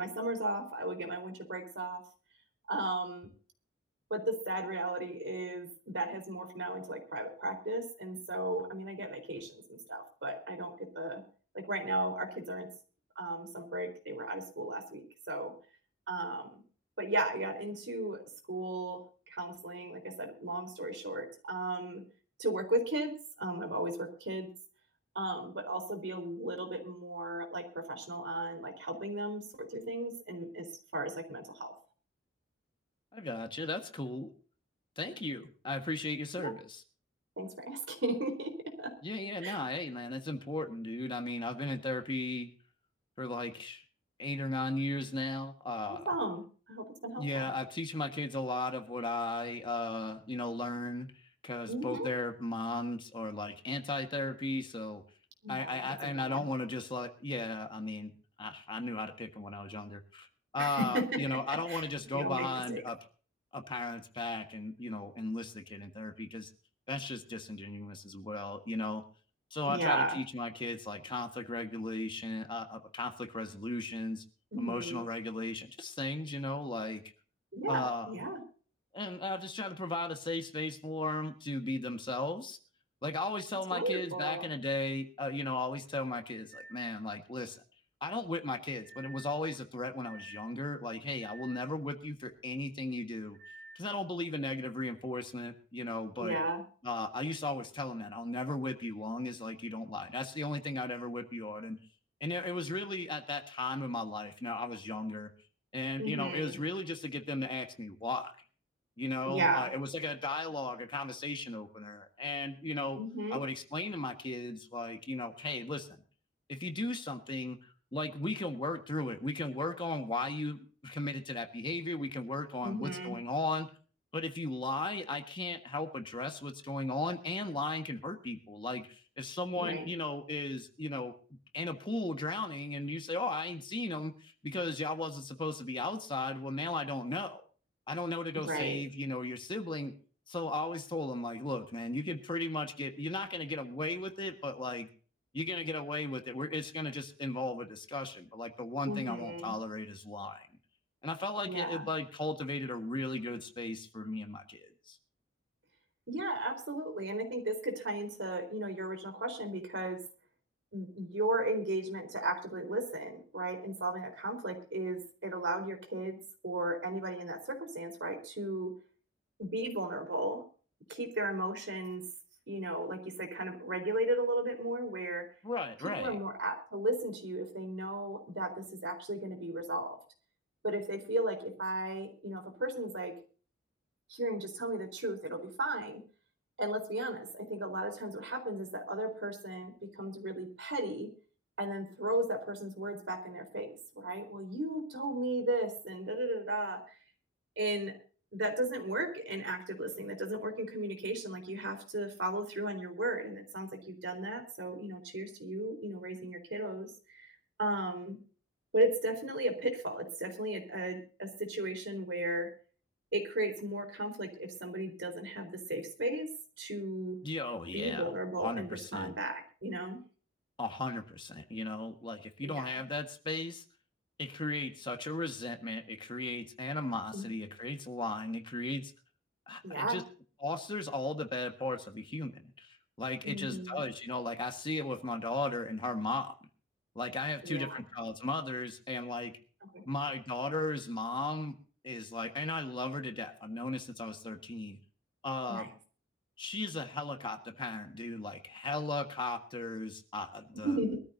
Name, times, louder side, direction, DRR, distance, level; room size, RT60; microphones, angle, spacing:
voice 1, 0.0-2.0 2.7-3.3 4.1-11.2 11.5-12.7 13.2-15.5 16.1-16.6 17.0-22.0 22.4-23.1 23.4-24.5 25.1-30.7 30.9-31.7 36.4-36.5 37.4-38.9 39.4-39.6 45.9-47.5 51.7-52.1 55.4-56.4 60.6-61.8 62.1-62.8 69.7-70.2 74.5-75.0 77.5-78.4 83.7-84.5 96.2-96.6 106.0-106.6 109.2-109.7 113.0-113.4 122.6-123.2 129.6-129.9 138.3-138.8 148.8-149.5 151.4-151.9 156.1-160.0 160.7-166.2 166.4-168.7 169.4-170.4 170.9-172.0 172.5-175.3 175.8-180.0 180.6-183.1 184.1-186.0 186.6-191.1 191.6-196.8 197.6-198.0 198.3-207.3 207.6-208.2 208.7-212.5 213.1-216.3 216.6-217.2 217.7-220.0 222.4-222.7 227.1-227.3 229.6-230.0 233.2-233.8 237.4-237.8 239.7-239.8 245.5-245.7 250.5-251.0, right 1 dB, 75° right, 6 dB, 4.0 m, -35 dB
voice 2, 33.1-34.3 35.0-36.8 39.0-42.5 43.2-43.8 44.2-46.1 47.2-51.1 51.4-55.0 55.5-58.1 58.4-60.3 60.5-63.0 63.5-66.5 66.9-69.0 69.5-74.2 74.6-77.0 77.7-78.1 78.9-82.6 83.0-87.6 88.0-93.4 93.7-96.4 96.8-101.8 102.2-105.3 105.7-108.3 109.0-113.0 113.3-115.9 116.5-123.7 124.1-131.1 131.5-137.4 137.9-139.9 140.3-144.9 145.3-150.5 151.0-155.0 175.4-176.2 217.2-218.1 218.4-219.1 220.6-223.6 224.2-228.9 229.5-230.0 230.4-236.3 236.9-239.3 239.9-241.6 241.8-244.8 245.2-245.7 246.4-250.8, left 2 dB, 25° left, 6 dB, 1.4 m, -36 dB
sound 1, 86.5-86.9 88.9-89.4 90.0-90.5 91.2-91.7 93.3-93.8, right 2 dB, 55° right, 4.0 m, -51 dB
23.0 x 13.5 x 2.7 m, 0.39 s
head